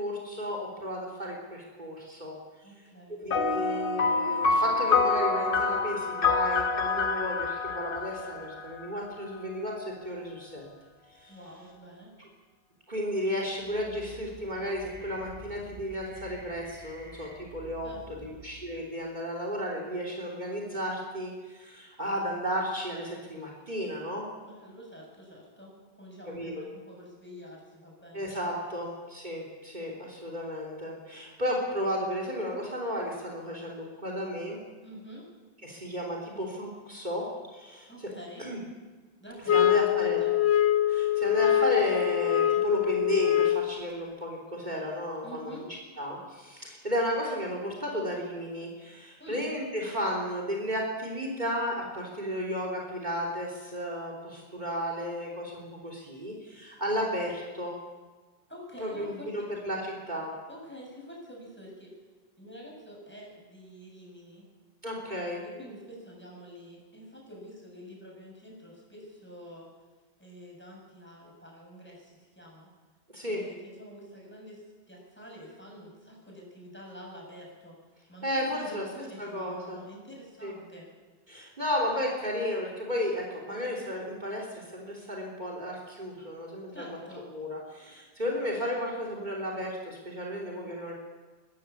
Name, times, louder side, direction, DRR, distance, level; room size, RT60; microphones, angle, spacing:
voice 1, 0.0-2.4 3.1-10.6 11.2-11.3 12.9-17.9 18.2-24.3 26.3-26.7 28.1-34.6 35.6-37.3 37.5-37.9 38.4-38.6 39.5-40.2 40.9-45.6 46.0-57.8 58.8-60.3 64.8-65.4 73.1-73.4 78.2-78.8 79.2-79.8 80.4-80.6 81.3-87.0 87.3-90.9, equal, 45° right, -1 dB, 3.7 m, -33 dB
voice 2, 2.6-3.2 11.3-12.1 17.8-18.4 24.4-25.7 26.0-28.8 34.8-35.3 37.9-38.5 39.2-40.4 45.2-45.6 49.2-49.4 58.5-59.5 60.5-61.9 62.4-64.5 65.4-69.7 70.2-72.7 73.2-77.8 78.1-80.9 86.7-87.3, equal, 10° left, -2 dB, 7.3 m, -47 dB
sound 1, 3.3-9.1, left 4 dB, 60° left, 1.2 m, -27 dB
sound 2, 13.5-18.8, right 2 dB, 10° right, 5.6 m, -49 dB
sound 3, 39.5-43.8, left 12 dB, 85° left, 1.1 m, -24 dB
22.5 x 14.5 x 8.5 m, 1.3 s
omnidirectional pair, 1.0 m